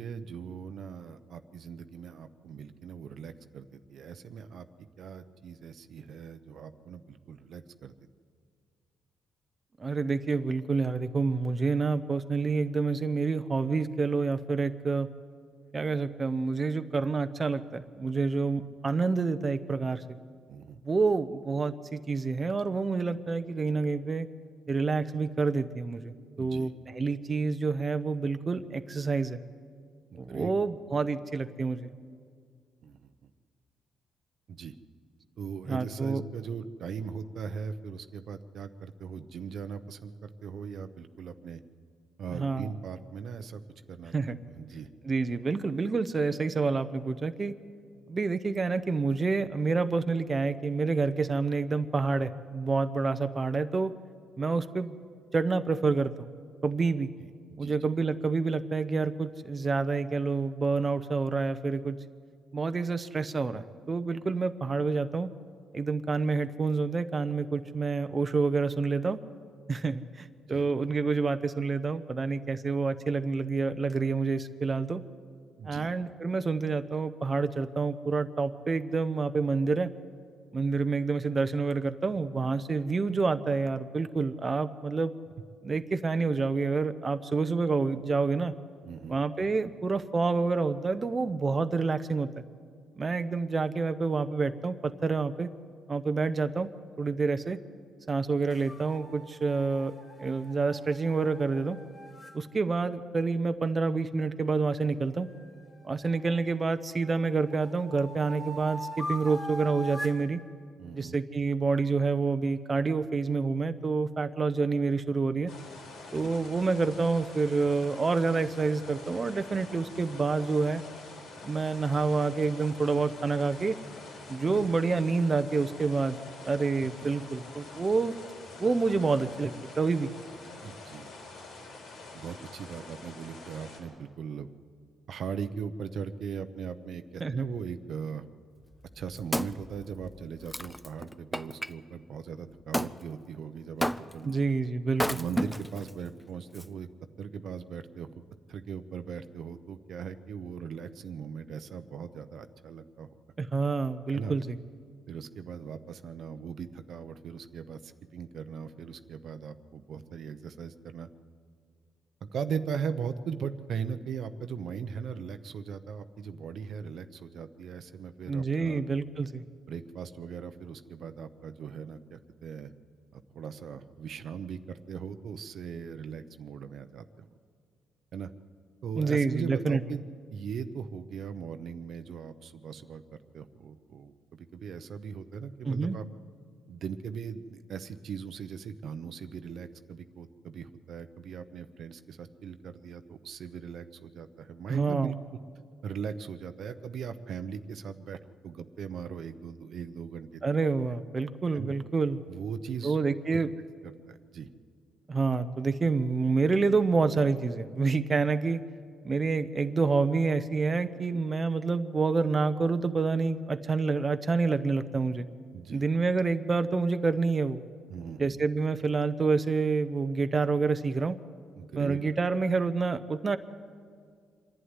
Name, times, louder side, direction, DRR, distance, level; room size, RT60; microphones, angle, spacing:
voice 1, 0.0-7.9 20.5-20.8 26.4-26.7 30.1-30.5 32.8-33.3 34.5-34.8 35.4-41.6 42.2-43.6 43.9-44.1 44.5-44.9 57.2-57.8 70.5-70.7 75.6-75.9 88.8-89.2 110.8-111.2 116.1-116.3 124.4-124.7 126.8-127.1 130.6-131.1 132.1-134.5 135.1-138.3 138.9-144.4 145.1-146.9 147.2-148.1 148.5-153.1 154.1-154.3 155.1-161.1 162.2-168.8 169.7-172.7 173.1-177.3 178.1-178.3 178.8-180.0 180.3-183.0 183.3-186.1 186.7-195.2 195.8-198.2 198.4-200.4 201.5-201.7 202.3-203.0 203.8-204.5 215.5-215.8 217.9-218.3 221.5-222.0, right 7 dB, 65° right, 10 dB, 0.8 m, -39 dB
voice 2, 9.8-15.1 15.7-20.0 20.9-24.3 24.7-26.1 26.4-29.4 30.2-31.9 35.7-36.2 42.3-42.7 44.1-44.4 45.0-47.5 48.1-53.9 54.4-55.0 55.3-56.3 56.6-57.1 57.6-62.0 62.5-65.3 65.7-69.2 69.7-75.0 75.6-79.9 80.5-85.1 85.6-88.5 89.1-92.3 93.0-95.5 95.9-96.7 97.0-97.6 98.1-99.9 100.2-101.8 102.3-105.3 105.8-110.4 110.9-115.5 116.1-120.8 121.4-123.8 124.3-126.2 126.4-128.2 128.6-130.1 137.2-137.5 144.2-145.2 153.4-154.6 168.3-169.4 179.0-179.8 185.7-186.0 194.7-195.1 200.4-202.2 202.8-203.5 205.1-208.6 209.0-215.3 215.7-217.6 218.2-221.2 221.8-223.4, right 4 dB, 30° right, 10 dB, 0.8 m, -28 dB
sound 1, 98.5-102.3 105.3-106.5 107.0-110.2, equal, 30° left, 3.0 m, -42 dB
sound 2, 115.5-133.8, left 3 dB, 80° left, 4.8 m, -46 dB
Wood, 138.7-141.7 142.7-143.0 143.8-144.3 144.9-145.9 146.6-146.7, equal, ahead, 0.6 m, -32 dB
25.5 x 11.5 x 9.8 m, 2.1 s
cardioid pair, 90°, 0 cm